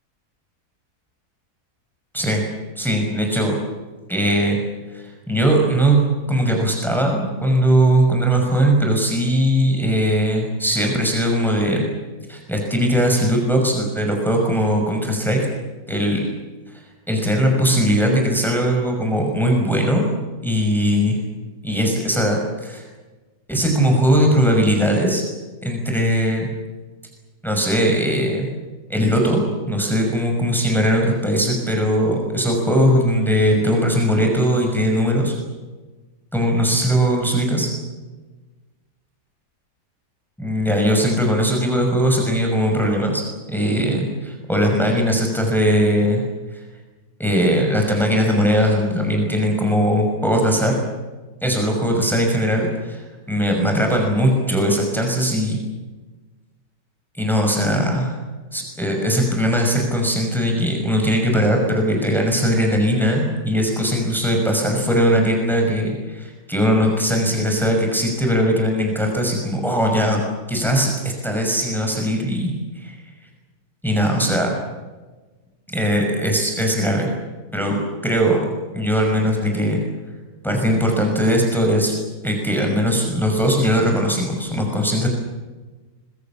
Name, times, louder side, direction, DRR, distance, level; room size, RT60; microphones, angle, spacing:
voice 1, 2.8-3.6 4.1-4.6 4.9-6.0 6.3-11.9 12.3-15.5 15.9-16.2 17.1-20.1 20.4-21.2 21.6-22.8 23.5-25.2 25.6-26.5 27.4-28.5 28.9-35.3 36.3-37.7 40.4-43.2 43.5-46.2 46.5-46.6 47.2-50.8 51.4-55.6 57.2-58.2 58.5-70.2 70.5-73.0 73.8-74.5 75.7-77.1 77.5-77.8 78.0-78.4 78.7-79.8 80.4-81.9 82.2-85.1, equal, ahead, 1 dB, 6.0 m, -19 dB
26.0 x 23.0 x 7.4 m, 1.2 s
omnidirectional pair, 1.7 m